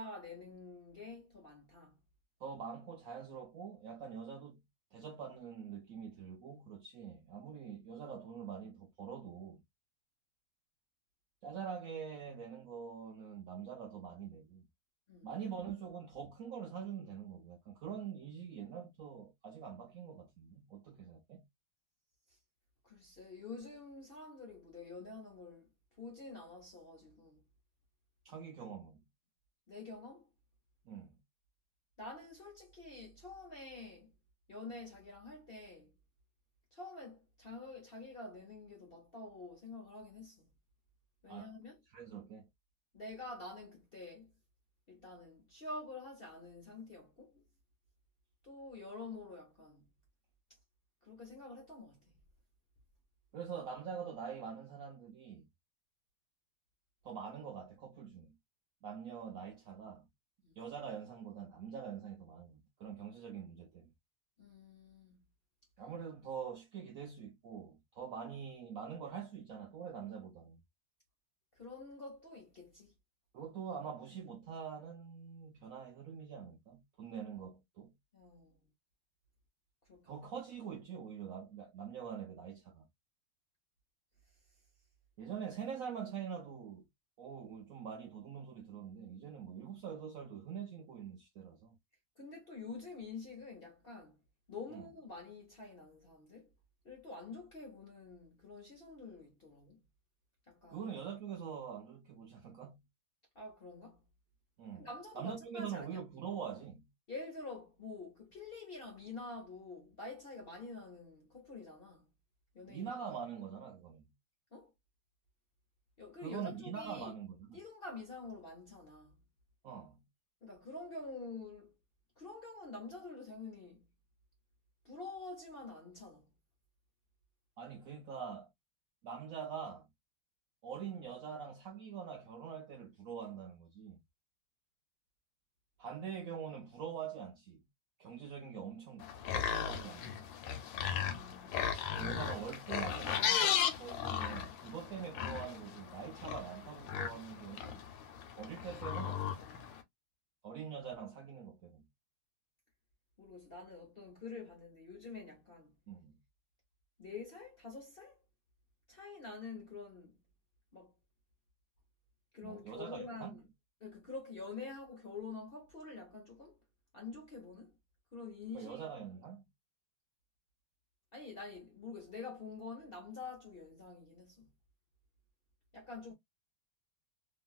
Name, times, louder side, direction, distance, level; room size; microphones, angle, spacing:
voice 1, 0.0-1.9 15.1-15.3 22.3-22.4 22.8-25.7 26.0-27.4 28.7-28.8 29.7-30.3 32.0-34.1 34.5-35.9 36.7-40.5 41.2-41.8 42.9-44.3 44.9-47.4 48.4-49.9 51.0-52.2 60.4-60.6 64.4-65.2 71.5-72.9 78.1-78.7 79.9-80.1 92.2-94.2 94.5-96.5 96.8-99.8 100.5-100.8 103.3-104.0 104.7-105.9 107.1-112.1 112.5-112.9 114.5-114.7 116.0-117.1 117.5-119.1 120.4-121.7 122.2-123.9 124.8-126.3 140.7-141.7 153.2-155.8 157.0-158.2 158.9-160.2 160.7-160.9 162.3-163.4 163.8-166.6 166.9-167.7 168.1-168.8 171.1-174.5 175.7-176.1, left 3 dB, 50° left, 0.7 m, -48 dB
voice 2, 2.4-4.6 4.9-9.6 11.4-14.7 15.2-21.4 28.2-29.1 30.8-31.2 41.3-41.5 41.9-42.5 53.3-55.5 57.0-58.3 58.8-60.1 60.6-63.9 65.8-70.6 73.3-78.0 80.1-82.9 85.2-86.9 87.2-91.8 94.7-94.8 100.7-102.8 104.6-104.9 105.1-106.9 112.7-114.1 116.2-117.6 119.6-120.1 127.6-128.5 129.0-129.9 130.6-134.0 135.8-137.7 138.0-140.2 141.9-147.8 148.4-149.5 150.4-151.9 155.9-156.2 162.4-163.4 168.5-169.5, right 7 dB, 70° right, 0.8 m, -45 dB
sound 1, 139.0-149.8, left 8 dB, 85° left, 1.3 m, -36 dB
3.0 x 2.5 x 2.3 m
omnidirectional pair, 2.0 m